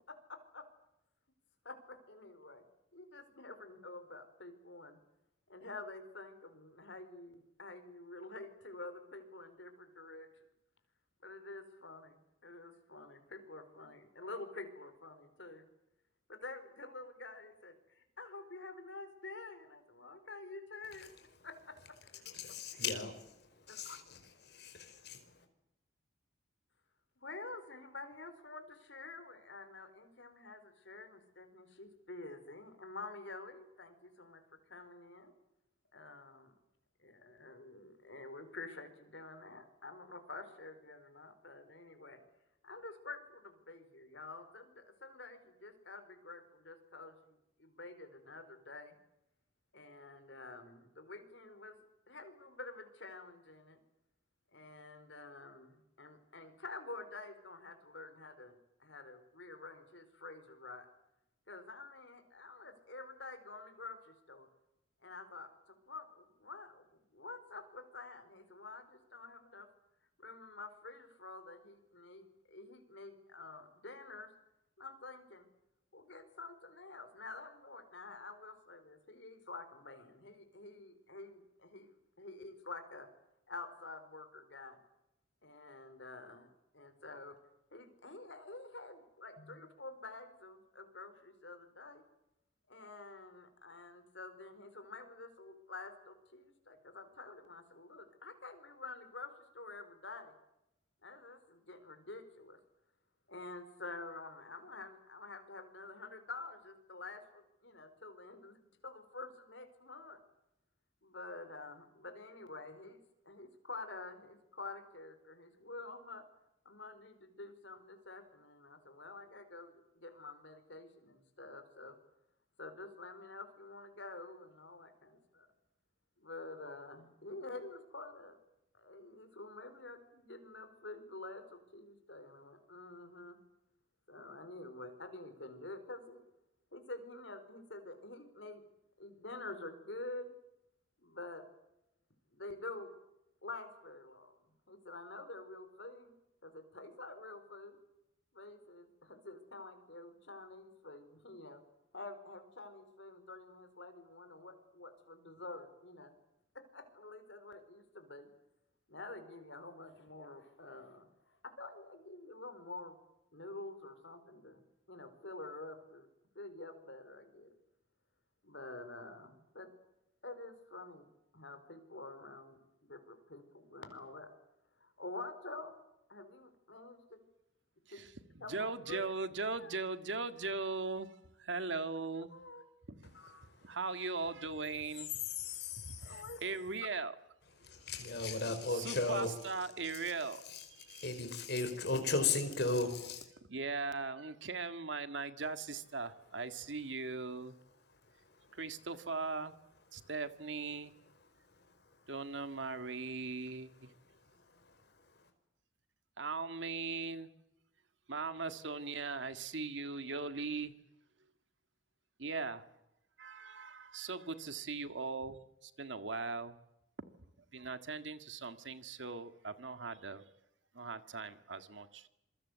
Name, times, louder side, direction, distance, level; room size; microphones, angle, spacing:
voice 1, 0.1-0.7 1.6-2.6 2.9-5.0 5.5-10.3 11.2-12.2 12.4-15.6 16.3-21.1 21.4-22.8 23.7-24.0 27.2-34.4 34.7-35.3 35.9-36.5 37.0-42.2 42.6-48.9 49.7-51.7 52.1-53.8 54.5-60.9 61.5-64.5 65.0-69.7 70.2-74.3 74.8-75.5 75.9-83.1 83.5-84.8 85.4-87.4 87.7-92.0 92.7-100.3 101.0-102.6 103.3-108.6 108.8-110.2 111.0-116.2 116.6-121.9 122.6-125.5 126.2-128.4 128.7-133.4 134.1-136.2 136.7-138.6 139.0-140.3 141.0-141.4 142.3-142.9 143.4-144.4 144.7-146.1 146.4-147.8 148.3-151.6 151.9-156.2 156.5-158.3 158.9-163.0 163.3-164.6 164.9-166.1 166.3-167.5 168.4-169.7 170.2-171.1 171.3-174.3 174.8-175.7 176.1-177.2 177.9-178.1 178.4-179.1 179.6-179.7 182.3-182.6 183.1-183.5 186.0-186.4, left 3 dB, 80° left, 4.7 m, -49 dB
voice 2, 22.3-24.2 24.4-25.4 185.2-186.1 187.6-189.3 189.9-190.0 190.4-193.2 200.0-200.1 201.5-201.6 204.3-205.2, left 3 dB, 60° left, 4.7 m, -37 dB
voice 3, 178.5-182.3 183.0-183.1 183.6-185.1 185.8-187.1 188.7-191.1 193.5-197.5 198.5-199.5 199.9-200.9 202.1-203.9 206.2-207.3 208.1-210.7 212.2-212.6 213.2-216.5 217.5-220.2 220.7-222.1, right 4 dB, 80° right, 1.8 m, -39 dB
27.0 x 23.0 x 8.2 m
head